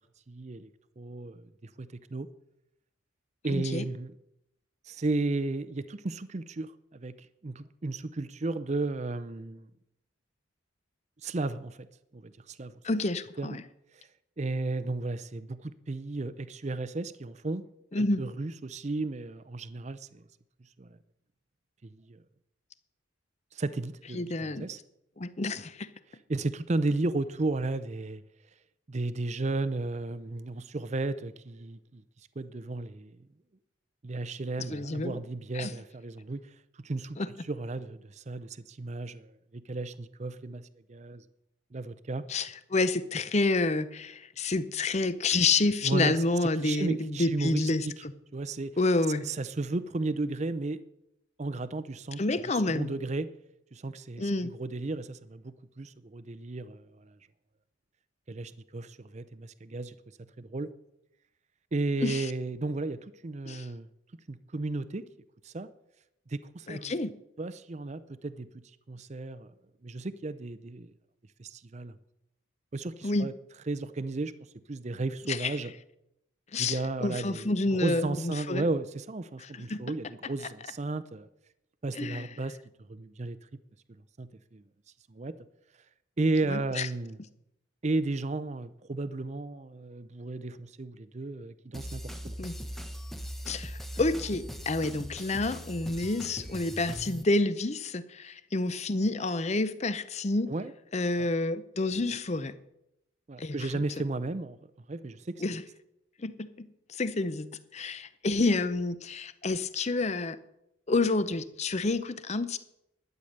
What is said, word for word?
partie électro, heu, des fois techno et OK. mmh, c'est il y a toute une sous-culture avec une cul une sous-culture de, hem slave, en fait, on va dire slave au sens OK, je comprends, terme ouais. et donc voilà, c'est beaucoup de pays, heu, ex-URSS qui en font, Mmh quelques mh. Russes aussi, mais heu, en général, c'est c'est plus, voilà, pays, heu satellites de Puis de l'URSS ouais. et c'est tout un délire autour, voilà, des des des jeunes, hem, en survêt qui qui qui squattent devant les les HLM Tous les à à boire immeubles. des bières et à faire les andouilles. Toute une sous-culture, voilà, de de ça, de cette image, heu, les kalachnikovs, les masques à gaz, la vodka. Ouais, c'est très, heu, c'est très cliché Voilà, c'est c'est finalement, heu, cliché, mais des des cliché pays de l'Est, quoi. humoristique, tu vois? C'est Ouais, ouais, ç ouais. ça se veut premier degré, mais en grattant, tu sens que c'est Mais du quand second même. degré. Tu sens que c'est c'est du Mmh. gros délire et ça, ça m'a beaucoup plu, ce gros délire, heu, voilà, genre, heu, kalachnikov, survêt et masque à gaz, j'ai trouvé ça très drôle et donc voilà, il y a toute une, heu, toute une communauté qui écoute ça. Des concerts, je sais OK. pas s'il y en a, peut-être des petits concerts, heu, mais je sais qu'il y a des des des festivals. Pas sûr qu'ils soient Oui. très organisés, je pense c'est plus des raves sauvages où il y a, Au voilà, fin fond des d'une, grosses heu, d'une enceintes ouais, forêt. ouais, c'est ça, au fin fond d'une forêt où il y a des grosses enceintes, heu, qui passent des nappes basses qui te remuent bien les tripes parce que l'enceinte, elle fait, heu, six cents watts et Ouais. hem et des gens, heu, probablement, heu, bourrés, défoncés ou les deux, heu, qui dansent n'importe comment. Mmh. OK. Ah ouais, donc là, on est s on est parti d'Elvis et on finit en rave party, Ouais, c'est ça. heu, dans une forêt. Voilà, que j'ai jamais Écoute fait moi-même en r en rave, mais je sais que ça existe. Tu sais que ça existe et hem, est-ce que, heu, aujourd'hui, tu réécoutes un petit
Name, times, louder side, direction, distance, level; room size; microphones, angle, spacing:
voice 1, 0.3-0.7 1.0-1.5 1.8-2.3 3.4-4.1 4.9-9.7 11.2-11.8 12.1-12.7 13.4-13.5 14.4-17.6 18.0-20.2 20.8-21.0 21.8-22.2 23.5-24.8 26.3-28.2 28.9-32.0 32.4-33.2 34.0-36.4 36.8-37.2 37.5-40.6 40.9-41.2 41.7-42.3 45.8-46.1 46.6-47.9 48.3-48.7 49.2-50.8 51.4-53.3 53.7-56.8 58.3-60.0 60.4-60.7 61.7-63.9 64.3-65.0 65.4-65.7 66.3-66.9 67.4-69.5 69.8-70.9 71.4-72.0 72.7-73.3 73.7-74.3 74.7-75.7 76.6-81.3 81.8-82.6 82.9-83.4 84.2-84.6 85.1-85.4 86.2-87.2 87.8-92.3 100.5-100.7 101.2-101.3 103.3-105.3, right 2 dB, 35° right, 0.5 m, -34 dB
voice 2, 3.5-3.8 12.8-13.6 17.9-18.2 24.1-24.7 25.2-25.9 34.7-35.2 35.5-35.7 37.2-37.3 42.3-48.1 48.8-49.3 52.2-52.9 54.2-54.5 62.0-62.3 63.4-63.7 66.7-67.1 73.0-73.3 75.3-75.5 76.5-78.6 79.4-79.8 81.9-82.3 86.5-86.9 92.4-92.6 93.5-100.5 100.9-102.5 103.4-103.7 105.4-105.6 106.2-110.4 110.9-112.6, left 2 dB, 35° left, 0.6 m, -29 dB
sound 1, 91.7-97.2, equal, ahead, 0.8 m, -40 dB
12.0 x 9.2 x 6.6 m
head